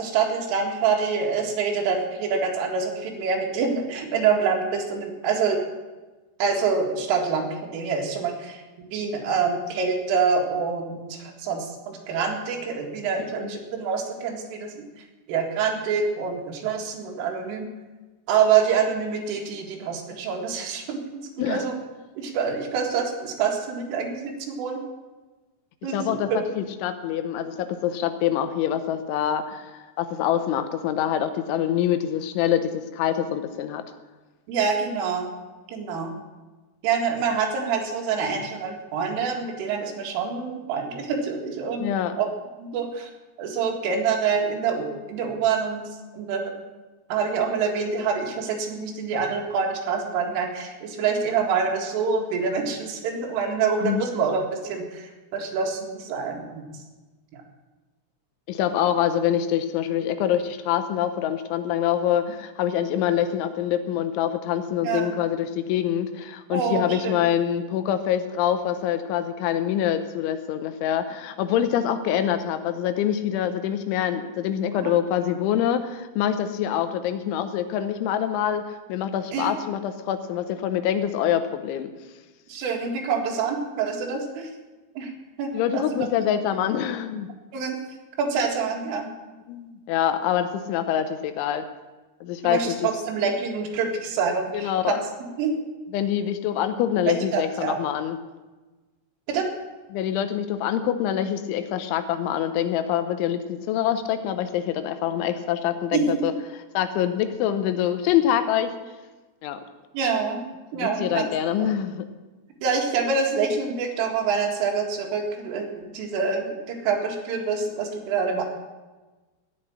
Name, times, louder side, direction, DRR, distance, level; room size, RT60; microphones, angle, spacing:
voice 1, 0.0-5.6 6.4-8.6 8.9-14.9 15.3-17.7 18.3-21.0 21.5-21.8 22.2-24.8 25.8-26.4 34.5-35.4 35.7-36.2 36.8-41.9 42.2-42.3 42.6-43.1 43.4-45.9 46.1-46.5 47.1-56.7 64.8-65.2 66.5-67.2 74.7-74.9 79.3-79.5 82.5-84.5 85.0-85.1 85.4-86.0 87.5-87.8 88.2-89.1 92.4-95.0 95.4-95.5 97.1-97.8 99.3-99.5 105.9-106.2 109.9-110.4 110.7-111.3 111.6-111.7 112.6-118.4, right 5 dB, 90° right, 2 dB, 4.5 m, -26 dB
voice 2, 25.9-33.8 41.8-42.1 53.8-54.0 58.5-81.9 85.5-87.3 89.5-91.6 92.2-92.9 94.5-95.0 95.9-98.2 99.9-106.3 106.7-108.7 109.4-109.6 110.7-112.0, left 10 dB, 80° left, 9 dB, 3.1 m, -25 dB
17.5 x 6.0 x 10.0 m, 1.2 s
omnidirectional pair, 5.6 m